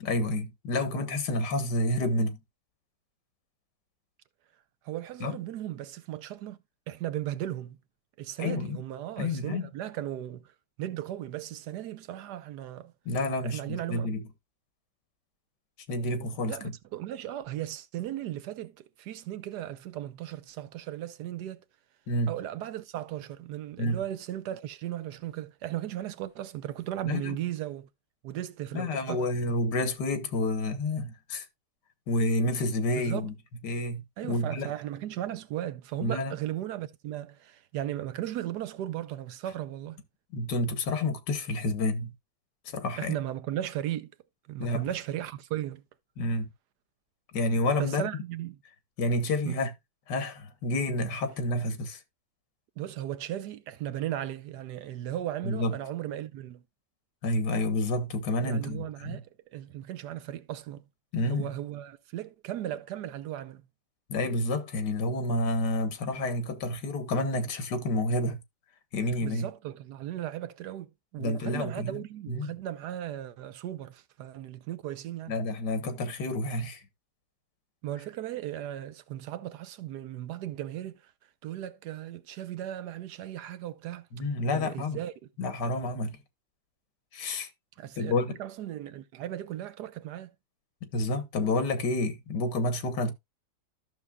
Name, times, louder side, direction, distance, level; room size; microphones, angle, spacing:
voice 1, 0.0-2.4 5.2-5.4 8.4-8.8 9.2-9.7 13.1-14.2 15.9-16.5 22.1-22.3 23.8-24.0 27.0-27.4 28.7-31.5 32.1-33.3 33.6-34.0 34.3-34.7 36.0-36.3 40.3-42.1 42.7-43.1 44.6-44.8 46.2-46.5 47.3-48.1 49.0-49.7 50.1-52.0 55.4-55.7 57.2-59.2 61.1-61.5 64.1-68.4 68.9-69.5 71.2-72.0 72.3-72.5 75.3-76.8 84.1-85.0 85.4-86.2 87.1-87.5 88.0-88.4 90.9-93.1, left 2 dB, 80° left, 1.9 m, -29 dB
voice 2, 4.8-6.6 6.9-7.8 8.2-12.9 13.4-14.1 16.5-21.6 22.3-27.9 28.2-29.3 33.0-33.3 34.2-40.0 43.0-44.1 44.5-45.8 47.8-48.6 49.5-49.6 52.8-56.6 58.4-60.8 61.3-63.6 69.2-75.3 77.8-81.1 81.4-84.1 84.5-85.1 87.8-90.3, right 12 dB, 75° right, 1.2 m, -36 dB
13.5 x 6.3 x 2.3 m
omnidirectional pair, 1.8 m